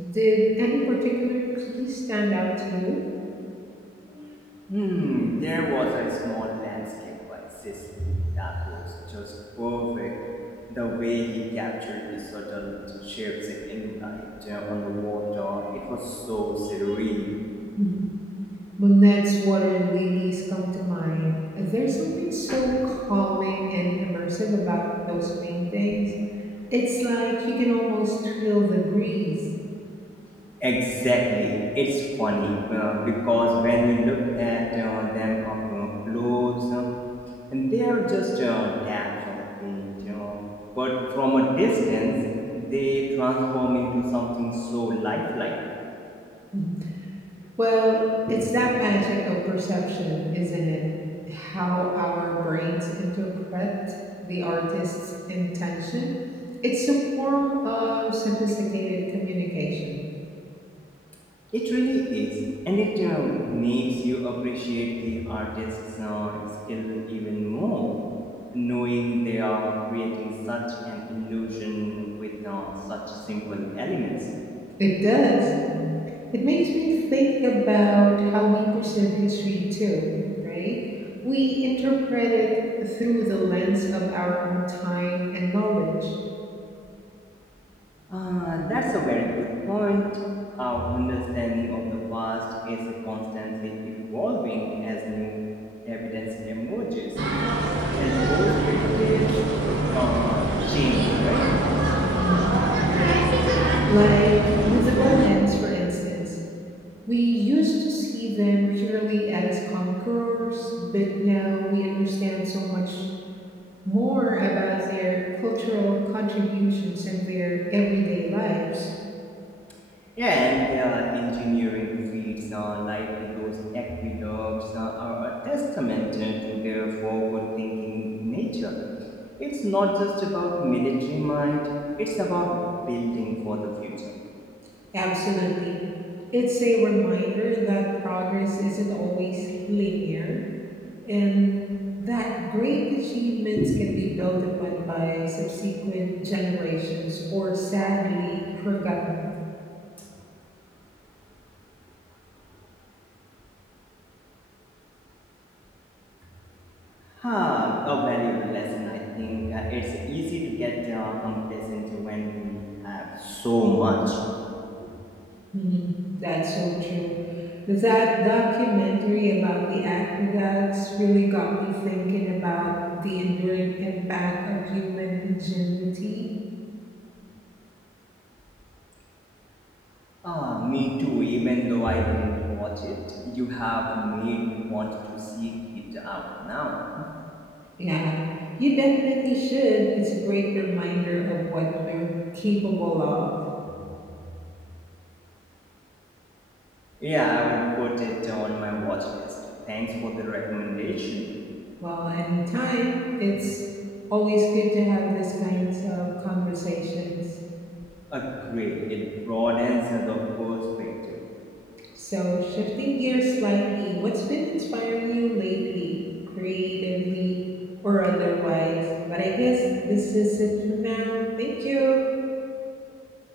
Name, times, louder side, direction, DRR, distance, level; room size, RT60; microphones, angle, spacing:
voice 1, 0.0-3.0 4.1-4.3 8.0-8.1 17.8-18.0 18.8-26.1 26.7-29.4 46.5-46.9 47.6-48.0 48.3-50.8 51.3-54.0 54.2-54.9 55.3-56.1 56.6-60.0 73.6-74.0 74.8-86.2 102.0-102.5 102.8-103.6 103.9-106.4 107.1-113.1 113.8-118.9 134.9-135.8 136.3-140.4 141.0-141.7 142.0-149.3 165.5-176.3 187.8-193.3 201.8-203.6 204.1-207.2 211.9-217.4 217.8-218.8 219.1-222.0, right 1 dB, 15° right, -3 dB, 1.2 m, -24 dB
voice 2, 4.7-10.1 10.7-12.7 13.0-17.4 22.5-22.6 30.6-36.9 37.5-40.4 40.7-45.5 48.3-48.7 61.5-62.4 62.6-67.9 68.5-74.2 88.1-90.1 90.6-95.4 95.8-97.2 98.0-99.4 99.9-101.5 120.2-128.7 129.4-131.6 132.0-132.6 132.9-134.2 143.6-143.7 157.2-164.2 164.8-164.9 180.2-183.0 183.2-186.8 197.0-201.3 208.1-211.2, equal, 10° left, -5 dB, 1.2 m, -27 dB
sound 1, 97.2-105.3, right 1 dB, 90° right, 1.2 m, -23 dB
12.5 x 5.2 x 6.1 m, 2.7 s
head